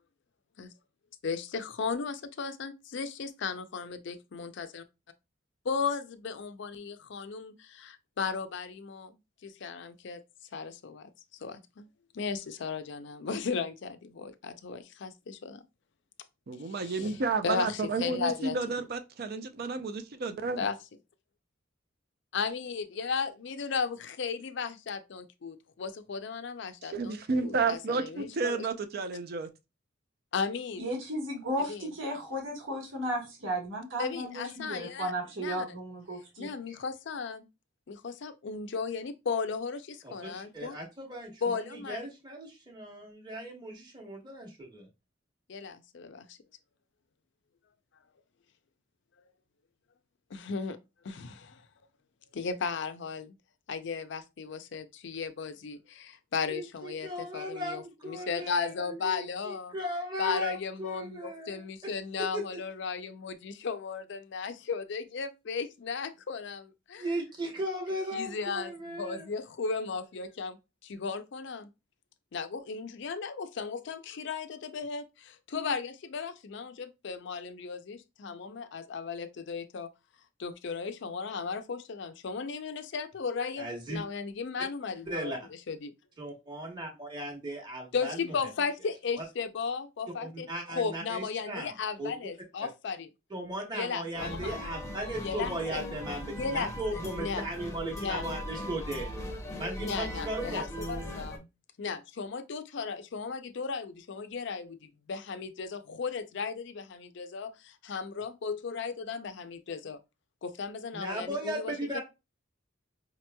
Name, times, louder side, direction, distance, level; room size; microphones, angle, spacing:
voice 1, 1.2-4.8 5.6-9.1 9.4-10.2 10.5-11.1 11.4-11.9 12.1-15.6 16.6-17.2 17.4-18.6 20.6-20.7 22.3-28.7 30.3-30.8 31.7-31.9 34.0-35.1 35.4-35.6 36.4-37.4 37.9-40.8 41.4-42.1 45.5-46.4 50.3-50.8 51.0-51.6 52.3-53.4 53.7-59.7 60.2-67.1 68.1-71.7 72.3-79.9 80.4-85.3 85.7-85.9 87.9-93.1 93.7-94.7 95.2-95.8 96.3-97.4 98.0-98.2 99.8-101.5 101.8-104.8 105.1-110.0 110.4-112.0, left 5 dB, 65° left, 0.5 m, -35 dB
voice 2, 16.5-19.9 20.2-20.6 26.8-29.5, right 4 dB, 55° right, 0.5 m, -31 dB
voice 3, 30.8-36.5, right 1 dB, 75° right, 1.3 m, -34 dB
voice 4, 40.0-44.9 56.5-61.6 62.3-62.4 67.0-69.3 83.6-84.0 85.1-85.4 86.2-88.3 89.2-89.3 90.2-91.7 92.0-92.1 93.3-99.1 99.6-100.6 110.9-112.0, right 1 dB, 25° right, 1.0 m, -37 dB
sound 1, 94.2-101.4, left 1 dB, 15° left, 0.6 m, -39 dB
4.9 x 2.9 x 2.2 m
head